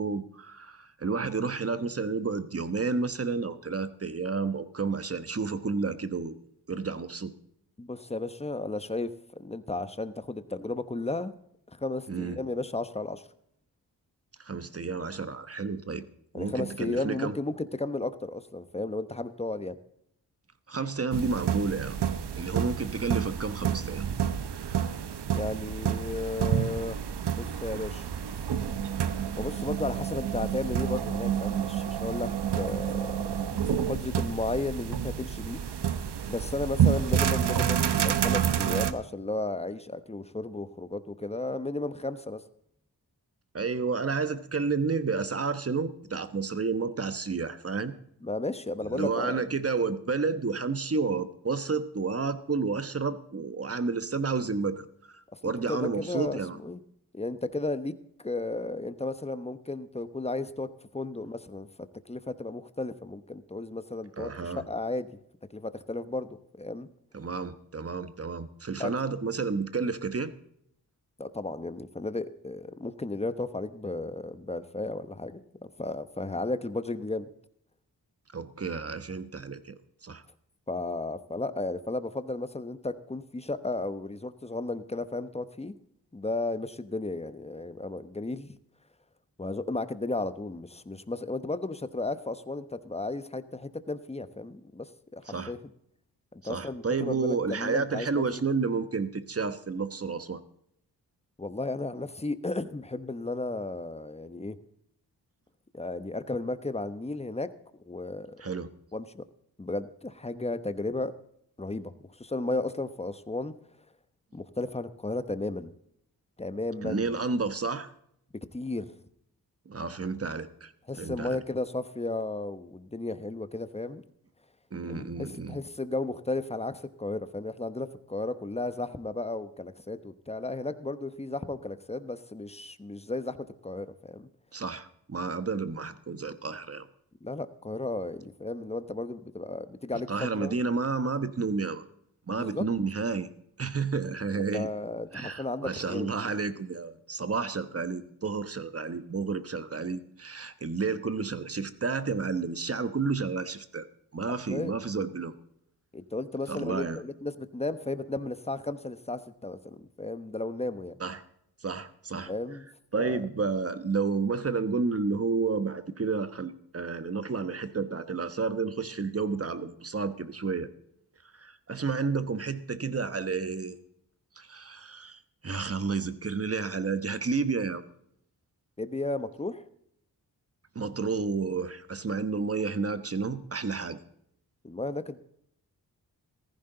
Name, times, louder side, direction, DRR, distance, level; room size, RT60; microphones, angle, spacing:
voice 1, 0.0-6.4 6.7-7.3 12.1-12.4 14.4-16.1 16.3-17.4 20.7-22.0 22.4-24.0 43.5-47.9 48.9-56.6 64.2-64.6 67.1-70.3 78.3-80.2 95.3-95.5 96.4-100.4 108.4-108.7 116.8-117.9 119.6-120.7 121.0-121.4 124.7-125.6 134.5-136.9 140.1-141.8 142.3-143.3 143.6-144.7 145.1-153.9 154.1-155.3 156.5-157.0 161.0-161.2 161.6-162.3 162.9-170.7 171.3-173.8 174.4-177.8 180.7-184.0, right 4 dB, 35° right, 11 dB, 1.2 m, -31 dB
voice 2, 7.8-11.3 11.7-13.2 16.3-19.8 25.3-27.0 27.3-28.1 29.4-35.6 36.3-42.4 48.2-49.4 55.3-55.4 55.7-56.8 57.1-65.1 65.5-66.9 68.8-69.1 71.2-75.4 75.8-77.3 80.7-85.7 86.1-88.6 89.4-95.2 95.5-95.6 96.3-98.1 98.3-98.4 101.4-104.6 105.7-107.5 107.9-108.4 108.9-109.2 109.6-111.1 111.6-113.5 114.3-115.7 116.4-117.2 118.5-118.9 120.9-124.0 124.9-133.4 133.6-134.3 137.2-140.6 142.3-142.7 144.4-146.3 154.5-154.7 155.9-160.9 162.2-162.7 162.9-163.3 178.8-179.6 184.6-185.2, left 2 dB, 15° left, 12 dB, 1.0 m, -34 dB
sound 1, 21.1-38.9, right 9 dB, 80° right, 0.9 m, -29 dB
15.0 x 15.0 x 3.9 m, 0.71 s
wide cardioid pair, 80°, 40 cm